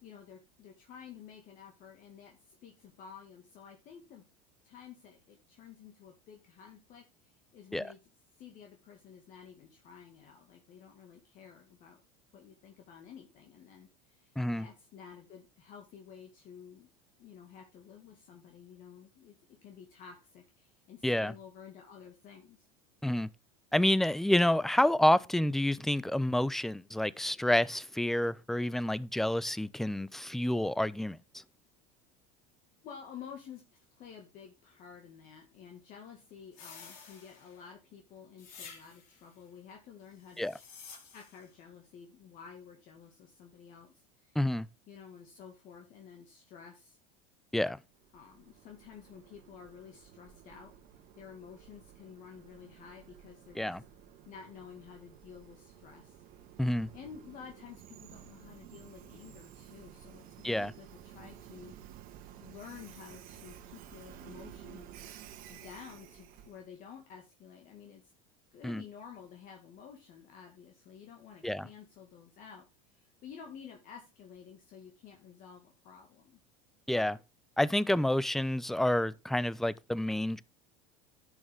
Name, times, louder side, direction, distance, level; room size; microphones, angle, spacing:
voice 1, 0.0-4.2 4.6-7.1 7.5-8.0 8.4-12.0 12.3-16.9 17.2-19.4 19.6-22.7 32.8-33.6 34.0-40.6 41.1-44.4 44.9-47.0 48.1-50.7 51.2-53.7 54.3-56.2 56.9-62.1 62.4-65.0 65.5-68.1 68.5-72.6 72.9-76.4, left 7 dB, 50° left, 1.9 m, -51 dB
voice 2, 14.4-14.7 21.0-21.3 23.0-23.3 23.7-31.4 40.4-40.5 44.4-44.7 47.5-47.8 53.6-53.8 56.6-56.9 60.4-60.7 68.6-68.8 71.4-71.7 76.9-77.2 77.6-80.4, left 1 dB, ahead, 0.4 m, -29 dB
sound 1, 36.5-37.7 38.4-39.3 40.2-41.5, left 5 dB, 70° left, 4.1 m, -51 dB
Train, 47.9-66.7, right 10 dB, 55° right, 1.5 m, -53 dB
10.5 x 6.4 x 3.6 m
supercardioid pair, 110°, 17 cm